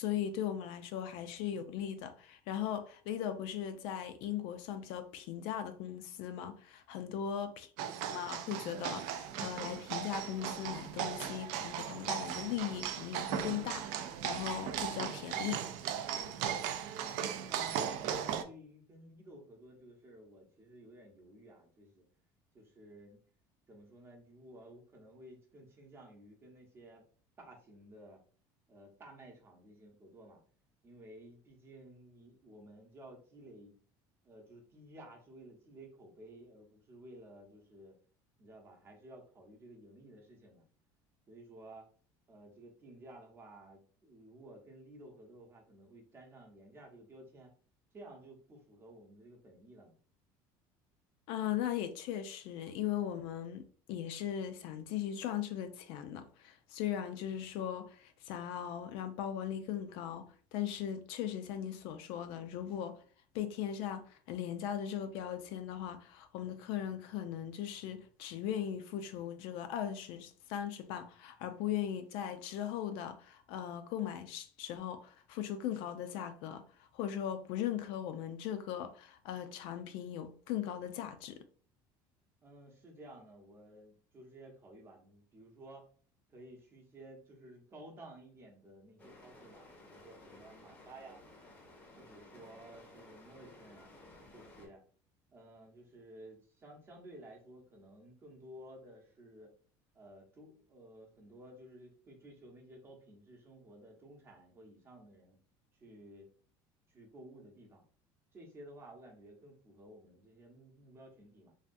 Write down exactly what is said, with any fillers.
所以对我们来说还是有利的。然后 Lidl 不是在英国算比较平价的公司吗？很多品牌嘛会觉得，呃，来平价公司买东西可能给他们带来的利益可能也会更大，然后会比较便宜。对于跟 Lidl 合作这个事儿，我其实有点犹豫啊，就是就是怎么说呢？我我可能会更倾向于跟那些大型的呃大卖场进行合作嘛。因为毕竟你我们就要积累，呃，就是低价是为了积累口碑，而不是为了就是你知道吧，还是要考虑这个盈利的事情的。所以说，呃，这个定价的话，如果跟 Lidl 合作的话，可能会沾上廉价这个标签，这样就不符合我们的这个本意了。啊，那也确实，因为我们也是想继续赚这个钱的。虽然就是说想要让曝光率更高，但是确实像你所说的，如果被贴上廉价的这个标签的话，我们的客人可能就是只愿意付出这个二十三十磅，而不愿意在之后的呃购买时时候付出更高的价格。或者说不认可我们这个呃产品有更高的价值。嗯，是这样的，我就是这些考虑吧。你比如说，可以去一些就是高档一点的那些超市嘛，比如说什么玛莎呀，或者说是 Morrison 啊这些，嗯，就是相相对来说，可能更多的是呃中呃很多就是会追求那些高品质生活的中产或以上的人去去购物的地方。这些的话，我感觉更符合我们这些目目标群体嘛。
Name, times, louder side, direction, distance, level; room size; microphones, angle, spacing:
voice 1, 0.0-7.7 8.1-15.6 51.3-53.6 53.9-63.0 63.3-76.6 76.9-81.4, left 10 dB, 65° left, 0.4 m, -38 dB
voice 2, 6.9-7.3 16.9-22.0 22.5-23.2 23.7-27.0 27.4-28.2 28.7-30.4 30.8-33.7 34.2-37.9 38.4-40.6 41.3-41.9 42.3-47.5 47.9-50.0 82.4-85.9 86.3-91.2 92.0-93.9 94.3-94.8 95.3-99.5 99.9-105.4 105.7-106.3 106.9-107.8 108.3-111.5, right 1 dB, 25° right, 0.7 m, -54 dB
sound 1, 7.8-18.4, right 9 dB, 80° right, 0.4 m, -37 dB
sound 2, 89.0-94.7, left 2 dB, 15° left, 0.6 m, -56 dB
3.4 x 2.2 x 2.5 m
cardioid pair, 155°, 10 cm